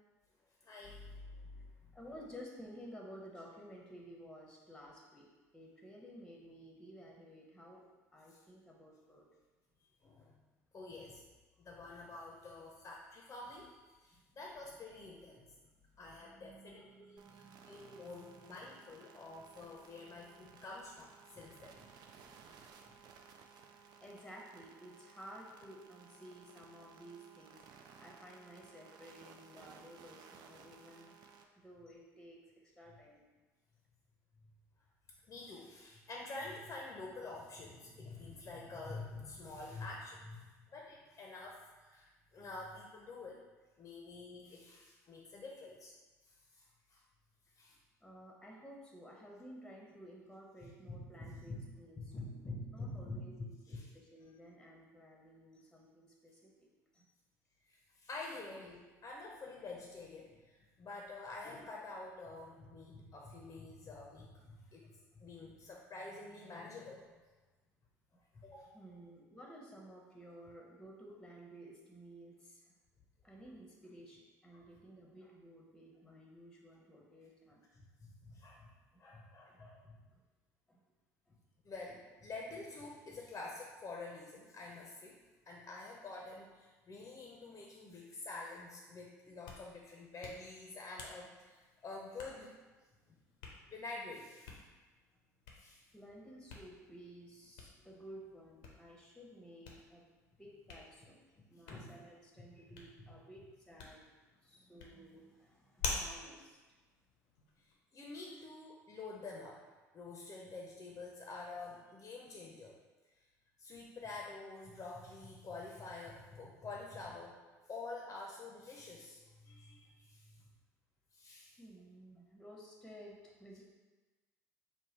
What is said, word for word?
Hi. I was just thinking about the documentary we watched last week. It really made me reevaluate how I think about food. Oh, yes. The one about the factory farming? That was pretty intense. I have definitely been more mindful of uh, where my food comes from since then. Exactly, it's hard to unsee some of these things. I find myself reading the labels now, even though it takes extra time. Me too. And trying to find local options. It feels like a small action. But if enough uh, people do it, maybe it makes a difference. Uh, I hope so. I have been trying to incorporate more plant-based meals too. It's not always easy, especially when I'm grabbing something specific. I really, I'm not fully vegetarian, but uh, I have cut out uh, meat a few days a week. It's been surprisingly manageable. Hmm. What are some of your go-to plant-based meals? I need inspiration. I'm getting a bit bored with my usual rotation. Well, lentil soup is a classic for a reason, I must say, and I have gotten really into making big salads with lots of different veggies and a, a good vinaigrette. Lentil soup is a good one. I should make a big batch soon. My salads tend to be a bit sad, so be honest. You need to load them up. Roasted vegetables are a game changer. Sweet potatoes, broccoli, cauliflower, cauliflower, all are so delicious. Hmm. Roasted veg-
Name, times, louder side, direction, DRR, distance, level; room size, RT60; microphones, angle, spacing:
voice 1, 0.6-1.9 8.3-8.4 10.0-10.3 10.7-11.2 11.6-15.4 16.0-17.3 17.7-21.9 22.8-22.9 35.3-43.4 43.8-45.9 46.3-46.6 46.9-47.0 47.6-47.8 50.6-51.6 52.0-53.2 53.7-53.9 57.7-67.2 68.3-68.8 74.5-74.6 77.7-78.7 79.0-80.0 81.6-85.2 85.5-92.5 93.1-93.2 93.7-94.6 95.6-95.9 101.4-101.9 102.7-103.2 107.9-109.7 109.9-112.7 113.6-117.4 117.7-120.3 121.1-121.6, left 3 dB, 35° left, -1 dB, 0.7 m, -48 dB
voice 2, 1.9-5.3 5.5-7.8 8.1-9.3 15.6-18.4 24.0-31.3 31.6-33.2 48.0-52.4 52.7-56.5 56.9-57.1 68.7-72.6 73.2-77.6 78.3-78.4 79.5-79.6 80.1-80.2 80.7-80.8 81.3-81.4 95.9-101.2 101.5-104.0 104.4-106.8 121.6-123.6, equal, 5° left, -2 dB, 0.9 m, -54 dB
sound 1, 17.2-31.4, right 6 dB, 55° right, 0.4 m, -59 dB
Hands, 89.2-107.7, left 4 dB, 70° left, 0.7 m, -50 dB
3.8 x 2.2 x 4.3 m, 1.3 s
hypercardioid pair, 65°, 9 cm